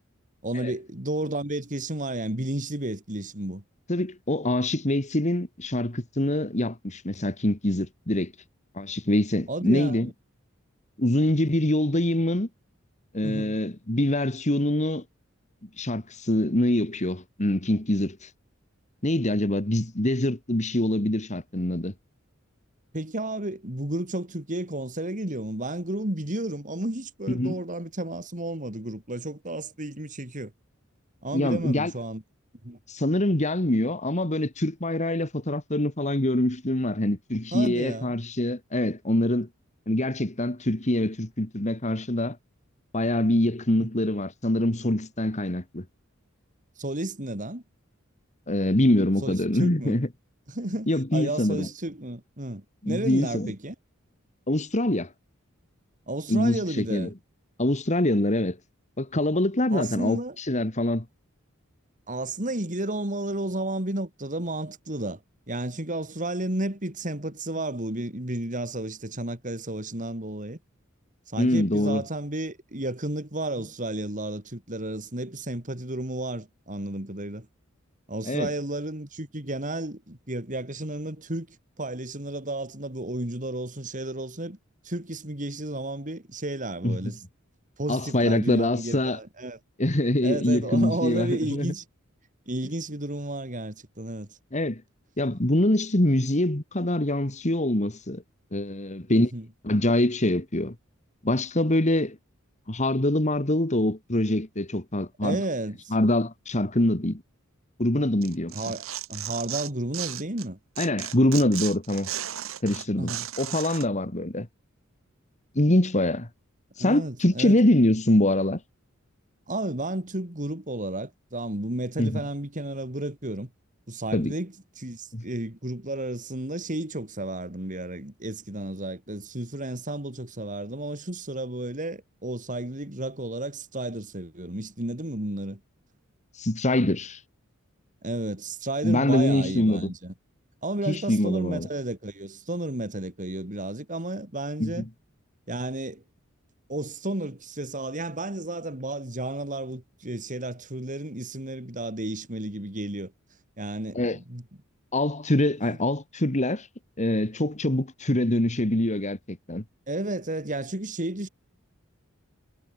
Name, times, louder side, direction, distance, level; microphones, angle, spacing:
voice 1, 0.4-3.6 9.5-10.0 13.2-13.6 22.9-30.5 31.2-32.2 32.6-32.8 37.5-38.1 43.8-43.9 46.8-47.6 49.2-49.3 49.6-50.0 50.5-53.8 56.1-57.1 59.7-60.4 62.1-65.2 65.5-70.6 71.3-77.5 78.1-81.5 81.8-84.6 84.8-87.2 87.8-89.6 90.2-91.8 92.5-94.3 99.1-99.5 105.2-105.9 108.5-110.6 113.0-113.3 116.8-117.6 119.5-123.5 123.9-135.6 138.0-140.1 140.6-144.8 145.5-146.0 146.7-153.1 153.6-154.4 159.9-161.3, right 1 dB, 40° right, 3.8 m, -32 dB
voice 2, 3.9-8.3 8.8-10.1 11.0-12.5 13.1-15.0 15.8-18.3 19.0-21.9 27.3-27.5 31.3-31.9 32.9-39.5 39.9-42.4 42.9-45.9 48.5-50.1 50.9-51.7 52.8-53.5 54.5-55.1 56.3-57.1 57.6-58.6 59.0-61.1 71.4-72.0 78.3-78.5 86.8-87.1 87.9-89.2 89.8-91.7 94.5-94.8 95.2-98.2 98.5-99.3 99.6-100.7 101.2-102.2 102.7-105.4 105.9-107.2 107.8-108.5 110.8-112.1 112.6-114.5 115.6-116.3 116.8-118.6 122.0-122.2 124.1-124.3 125.1-125.2 136.4-137.2 138.8-139.9 140.9-141.7 144.6-144.9 153.9-154.2 154.9-156.7 157.0-159.6, left 1 dB, 35° left, 2.2 m, -24 dB
Tearing, 108.2-110.5 110.8-113.9, right 12 dB, 80° right, 1.5 m, -35 dB
head